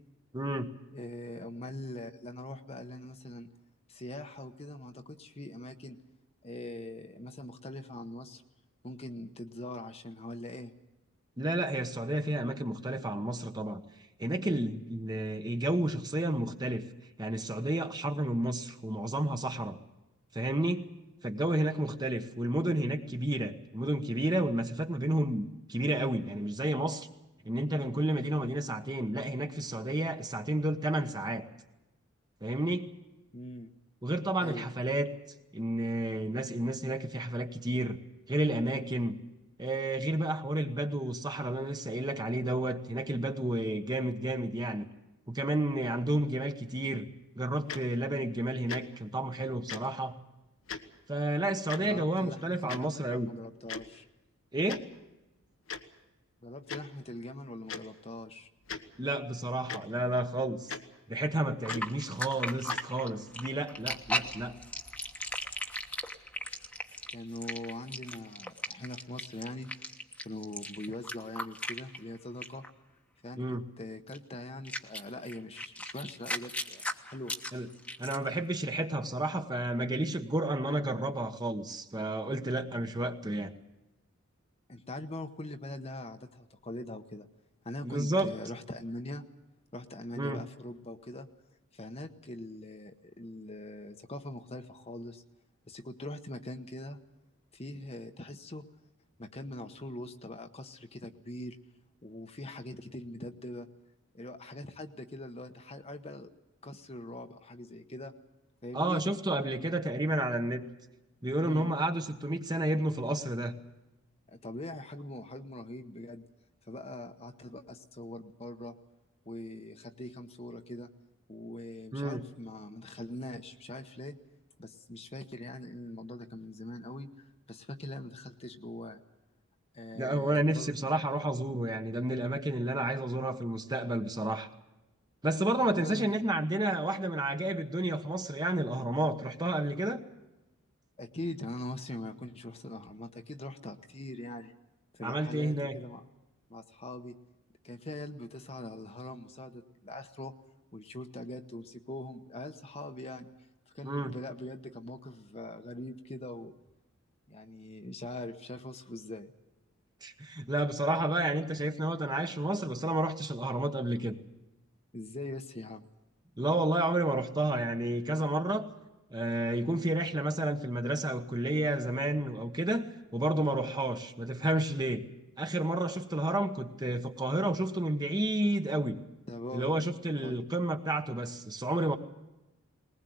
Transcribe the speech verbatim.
امم. آه، امال اللي انا اروح بقى اللي انا مثلا سياحة وكده، ما اعتقدش في اماكن آه، مثلا مختلفة عن مصر ممكن تتزار عشانها ولا ايه؟ لا لا، هي السعودية فيها أماكن مختلفة عن مصر طبعا. هناك ال- ال- الجو شخصيا مختلف. يعني السعودية حر من مصر ومعظمها صحراء، فاهمني؟ فالجو هناك مختلف، والمدن هناك كبيرة، المدن كبيرة والمسافات ما بينهم كبيرة قوي، يعني مش زي مصر إن أنت بين كل مدينة ومدينة ساعتين. لا، هناك في السعودية الساعتين دول ثمان ساعات، فاهمني؟ امم. وغير طبعا ايوه. الحفلات، ان الناس الناس هناك في حفلات كتير، غير الاماكن. آه، غير بقى حوار البدو والصحراء اللي انا لسه قايل لك عليه دوت. هناك البدو جامد جامد يعني. وكمان عندهم جمال كتير، جربت لبن الجمال هناك كان طعمه حلو بصراحة. فلا، السعودية جربت جواها لحمة مختلف عن الجمل مصر ولا ما قوي. جربتهاش؟ ايه؟ جربت لحمة الجمل ولا ما جربتهاش؟ لا بصراحة، لا لا خالص، ريحتها ما بتعجبنيش خالص خالص دي، لا لا لا لا. كانوا عندنا هنا في مصر يعني، كانوا بيوزعوا يعني وكده اللي هي صدقة، فيعني امم. كنت كلتها يعني ف... لا هي مش مش وحشة، لا بجد حلوة. انا أنا ما بحبش ريحتها بصراحه، فما جاليش الجرأه ان انا اجربها خالص، فقلت لا مش وقته يعني. انت عارف بقى كل بلد لها عاداتها وتقاليدها وكده. انا كنت بالظبط. رحت المانيا، رحت المانيا بقى امم. في اوروبا وكده. فهناك ال... الثقافة مختلفة خالص. بس كنت رحت مكان كده فيه تحسه مكان من العصور الوسطى بقى، قصر كده كبير وفيه حاجات كتير مدبدبة، اللي هو حاجات حادة كده، اللي هو انت عارف بقى قصر الرعب او حاجة زي كده، اه، فاهمني؟ شفته قبل كده تقريبا على النت. بيقولوا ان هم امم. قعدوا ستمائة سنه يبنوا في القصر ده. طبيعي، حجمه حجمه رهيب بجد. فبقى قعدت بقى اتصور بره، وخدت لي كام صورة كده، ومش امم. عارف ما ما دخلناش، مش عارف ليه. بس مش فاكر يعني ان الموضوع ده كان من زمان قوي. بس فاكر لا ما دخلتش جواه. لا، آه هو انا كان نفسي برضو. بصراحه اروح ازوره، يعني ده من الاماكن اللي انا عايز ازورها في المستقبل بصراحه. بس برضه ما تنساش ان برضو احنا عندنا واحده من عجائب الدنيا في مصر، يعني الاهرامات، رحتها قبل كده؟ اكيد يعني انا مصري ما كنتش رحت الاهرامات، اكيد رحتها كتير يعني في عملت ايه الرحلات هناك؟ وكده مع مع اصحابي. كان في عيال بتصعد على الهرم وصعدت لاخره، والشرطه جت ومسكوهم، عيال صحابي يعني. فكان امم. لا بجد كان موقف آه، غريب كده، ويعني مش عارف مش عارف اوصفه ازاي. لا بصراحه بقى، يعني انت شايفني اهوت انا عايش في مصر بس انا ما رحتش الاهرامات قبل كده. ازاي بس يا عم؟ لا والله عمري ما رحتها، يعني كذا مرة. آه، يكون في رحلة مثلا في المدرسة أو الكلية زمان أو كده، وبرضه ما روحهاش، ما تفهمش ليه. آخر مرة شفت الهرم كنت في القاهرة وشفته من بعيد قوي، ده اللي هو بقول شفت بقول القمة بتاعته بس بس عمري ما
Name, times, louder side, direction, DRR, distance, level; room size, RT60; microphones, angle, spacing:
voice 1, 0.3-0.7 11.4-13.8 14.2-16.9 17.2-19.8 20.3-20.8 21.2-27.1 27.4-31.4 32.4-32.9 34.0-35.1 35.5-38.0 38.3-39.2 39.6-44.8 45.3-47.1 47.4-50.2 51.1-53.3 54.5-54.8 59.0-60.8 61.1-64.6 73.4-73.6 77.5-77.7 78.0-83.5 87.8-88.3 90.2-90.4 108.7-110.7 111.2-113.5 121.9-122.2 130.0-134.5 135.2-140.0 145.0-145.8 153.8-154.2 160.0-164.2 166.4-168.7 169.1-175.0 175.4-179.0 179.5-182.0, right 1 dB, 20° right, 6 dB, 1.2 m, -31 dB
voice 2, 0.9-3.5 3.9-6.0 6.4-8.4 8.8-10.7 33.3-33.7 34.4-34.7 51.8-54.1 56.4-58.5 67.1-69.9 70.2-72.6 73.2-73.4 73.8-77.3 84.7-87.3 87.6-89.2 89.7-91.3 91.7-95.2 95.7-97.0 97.5-98.6 99.2-101.6 102.0-103.7 104.1-106.3 106.6-108.1 108.6-109.0 111.4-111.7 114.3-116.2 116.7-118.8 119.3-120.9 121.3-124.1 124.6-129.0 129.7-130.7 135.7-136.2 141.0-144.5 144.9-146.0 146.5-147.2 147.6-150.3 150.7-153.3 153.7-156.5 157.3-159.3 164.9-165.9 179.3-179.8 180.2-180.4, left 1 dB, 30° left, 7 dB, 1.1 m, -42 dB
Tick-tock, 47.7-47.8 48.7-48.8 49.7-49.8 50.7-50.8 51.7-51.8 52.7-52.8 53.7-53.9 54.7-54.8 55.7-55.8 56.7-56.8 57.7-57.8 58.7-58.8 59.7-59.8 60.7-60.8 61.7-61.9 62.7-62.8, left 6 dB, 70° left, 1.5 m, -37 dB
Wet Meat, 61.6-72.2 72.4-72.7 74.1-74.2 74.6-78.3, left 1 dB, 5° left, 1.2 m, -37 dB
20.5 x 19.5 x 7.9 m, 0.98 s
head